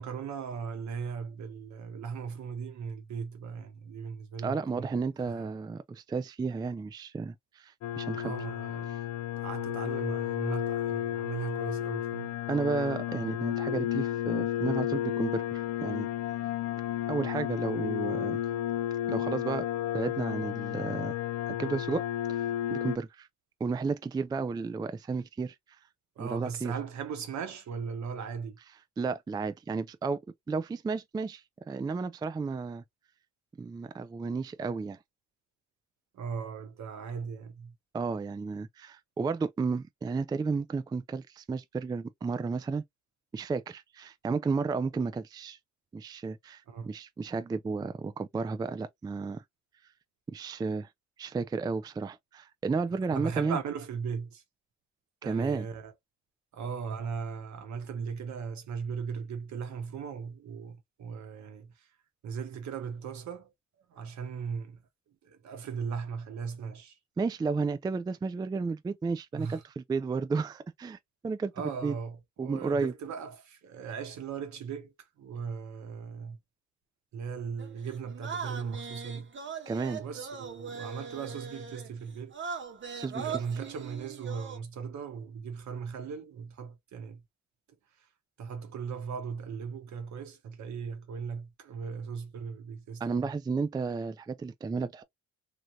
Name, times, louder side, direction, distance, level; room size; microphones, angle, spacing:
voice 1, 0.0-4.9 5.3-5.5 8.2-9.0 9.4-12.3 26.2-28.6 36.1-37.7 46.7-46.9 53.1-54.4 55.2-55.9 56.5-61.9 62.2-63.5 63.9-64.8 65.2-67.0 69.3-69.6 71.6-76.4 77.1-79.3 80.0-82.4 83.2-87.2 88.4-93.3, right 6 dB, 70° right, 1.1 m, -38 dB
voice 2, 4.4-8.3 12.5-16.1 17.1-18.4 19.1-19.7 19.9-21.2 21.5-22.0 22.3-23.3 23.6-25.6 26.2-26.7 29.0-30.2 30.5-32.8 33.6-35.0 37.9-42.8 43.3-45.6 45.9-49.4 50.3-50.9 51.2-53.6 55.2-55.7 67.2-71.0 71.2-71.5 71.8-71.9 72.4-72.9 79.7-80.0 83.0-83.4 93.0-95.0, right 4 dB, 15° right, 0.3 m, -32 dB
sound 1, 7.8-23.0, left 12 dB, 65° left, 0.5 m, -32 dB
sound 2, 77.6-81.9 82.3-84.6, right 6 dB, 40° right, 1.0 m, -40 dB
3.2 x 2.4 x 2.6 m
cardioid pair, 90°, 30 cm